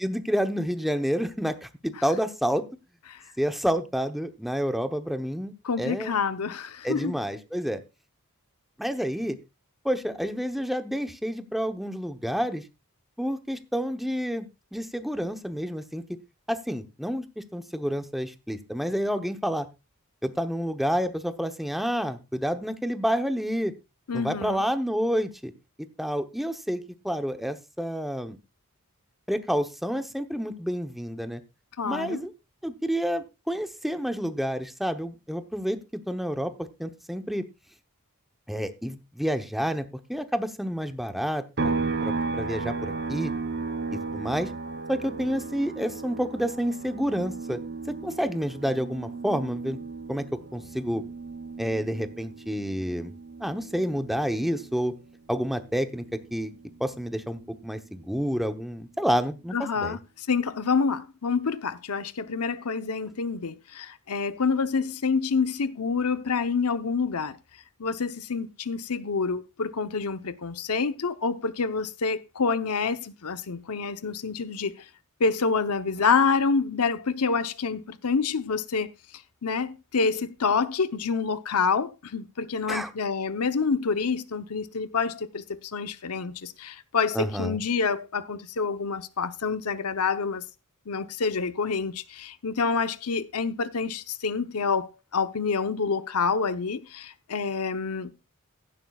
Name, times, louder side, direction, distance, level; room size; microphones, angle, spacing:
voice 1, 0.0-2.7 3.4-5.5 5.8-6.1 6.8-7.8 8.8-9.4 9.8-12.6 13.2-14.5 14.7-16.0 16.5-19.7 20.2-23.7 24.1-25.5 26.0-28.4 29.3-31.4 31.8-32.3 32.6-37.4 38.5-41.7 42.0-43.3 43.9-44.5 44.9-47.6 48.0-49.8 50.1-50.2 50.5-51.0 51.6-53.1 53.4-54.9 55.3-56.0 56.3-56.5 56.8-60.0 82.7-82.9 87.1-87.6, equal, ahead, 0.8 m, -29 dB
voice 2, 5.6-7.2 24.1-24.6 31.8-32.2 59.5-67.4 67.8-74.8 75.2-78.9 79.4-90.4 90.9-98.1, left 5 dB, 80° left, 0.8 m, -27 dB
sound 1, 41.6-55.1 55.5-57.7, right 4 dB, 50° right, 0.7 m, -35 dB
16.0 x 11.0 x 2.3 m
head